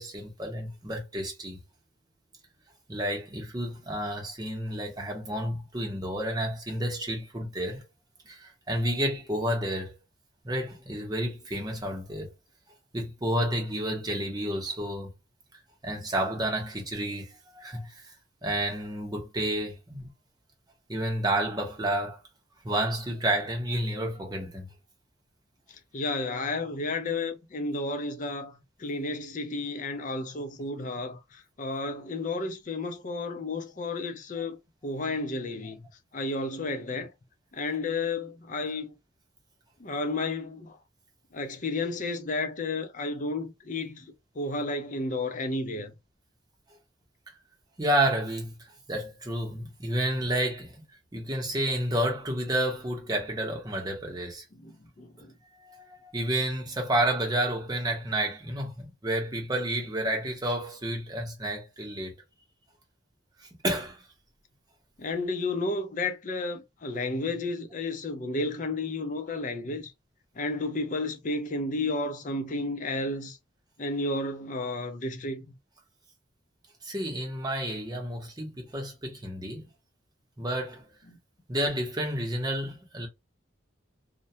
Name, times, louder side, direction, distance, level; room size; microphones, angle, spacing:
voice 1, 0.0-1.6 2.9-7.8 8.3-9.9 10.4-12.3 12.9-15.1 15.8-18.1 18.4-20.1 20.9-22.2 22.6-24.7 47.8-50.7 51.1-54.4 55.6-62.2 63.4-64.0 76.8-79.7 80.4-80.9 81.5-83.1, right 1 dB, 20° right, 0.8 m, -30 dB
voice 2, 25.9-34.6 34.8-35.8 36.1-37.1 37.5-38.9 39.8-40.8 41.3-44.0 44.4-45.9 54.6-54.7 55.0-55.3 65.0-69.9 70.4-73.4 73.8-75.5, left 2 dB, 40° left, 0.5 m, -32 dB
2.2 x 2.1 x 2.7 m
head